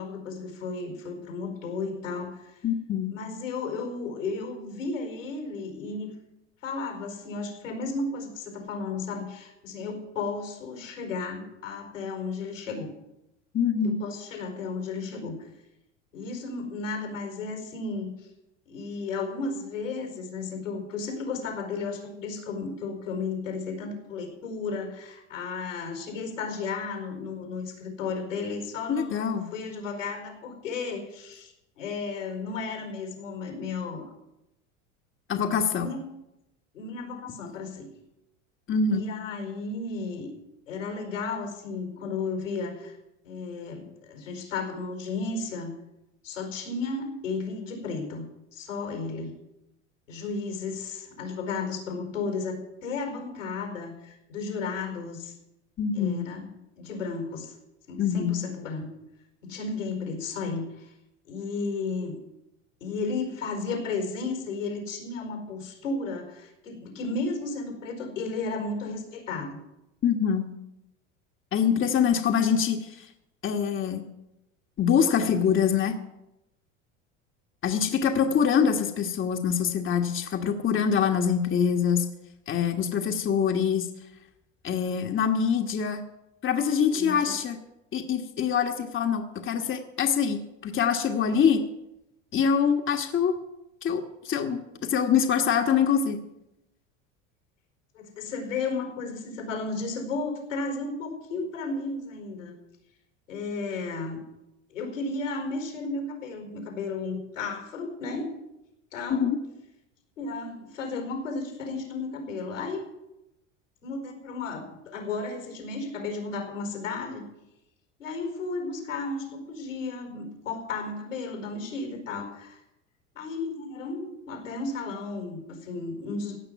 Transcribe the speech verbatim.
depois ele foi foi promotor e tal. Uhum. Mas eu eu eu via ele e falava assim, eu acho que foi a mesma coisa que você está falando, sabe, assim: "Eu posso chegar até onde ele chegou. Eu Uhum. posso chegar até onde ele chegou". E isso nada mais é, assim e algumas vezes, né, assim, que eu que eu sempre gostava dele, eu acho que é por isso que eu que eu que eu me interessei tanto por leitura, ah, cheguei a estagiar no no no escritório dele e só não não Legal. fui advogada porque, eh, não era mesmo me meu A vocação. mi minha vocação para ser. E Uhum. aí, era legal, assim, quando eu via, eh, a gente estava numa audiência, só tinha ele de preto, só ele. Juízes, advogados, promotores, até a bancada dos jurados Uhum. era de brancos, assim, cem por Uhum. cento branco. Não tinha ninguém preto, só ele. E e ele fazia presença e ele tinha uma postura que que mesmo sendo preto, ele era muito respeitado. Uhum. É impressionante como a gente, eh, busca figuras, né. A gente fica procurando essas pessoas na sociedade, a gente fica procurando ela nas empresas, eh, nos professores, eh, na mídia, pra ver se a gente Isso. acha. E e e olha assim e fala: "Não, eu quero ser essa aí, porque ela chegou ali e eu acho que eu que eu se eu se eu me esforçar, eu também consigo". Você vê uma coisa assim, você falando disso, eu vou trazer um pouquinho para Milos ainda. Eh, eu queria mexer no meu cabelo, meu cabelo afro, né, tal, Uhum. queria fazer alguma coisa diferente no meu cabelo. Aí, mudei pra uma agora recentemente, acabei de mudar para uma cidade, e aí fui buscar onde que eu podia cortar meu cabelo, dar uma mexida e tal. Aí me deram até um salão, assim, um dos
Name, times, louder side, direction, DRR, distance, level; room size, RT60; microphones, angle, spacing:
voice 1, 0.0-2.6 3.1-6.1 6.6-12.9 13.8-15.3 16.1-18.1 18.7-34.1 35.7-36.0 36.7-37.9 38.9-40.3 40.7-43.0 43.2-45.7 46.2-48.2 48.5-49.3 50.1-55.3 55.9-56.4 56.8-57.6 57.9-58.8 59.4-60.9 61.3-62.1 62.8-69.6 86.9-87.4 97.9-102.6 103.3-104.2 104.7-108.3 108.9-109.3 110.2-112.8 113.8-117.2 118.0-122.6 123.1-126.4, left 4 dB, 90° left, 3 dB, 4.8 m, -34 dB
voice 2, 2.6-3.1 13.5-14.0 28.9-29.5 35.3-35.9 38.7-39.1 55.8-56.2 58.0-58.4 70.0-70.5 71.5-73.0 73.4-74.0 74.8-75.9 77.6-82.1 82.5-83.9 84.6-86.0 86.4-87.6 87.9-91.6 92.3-93.3 93.8-94.6 94.9-96.2 109.1-109.4, left 7 dB, 35° left, 4 dB, 1.5 m, -24 dB
16.0 x 6.4 x 9.4 m, 0.88 s
hypercardioid pair, 85°, 37 cm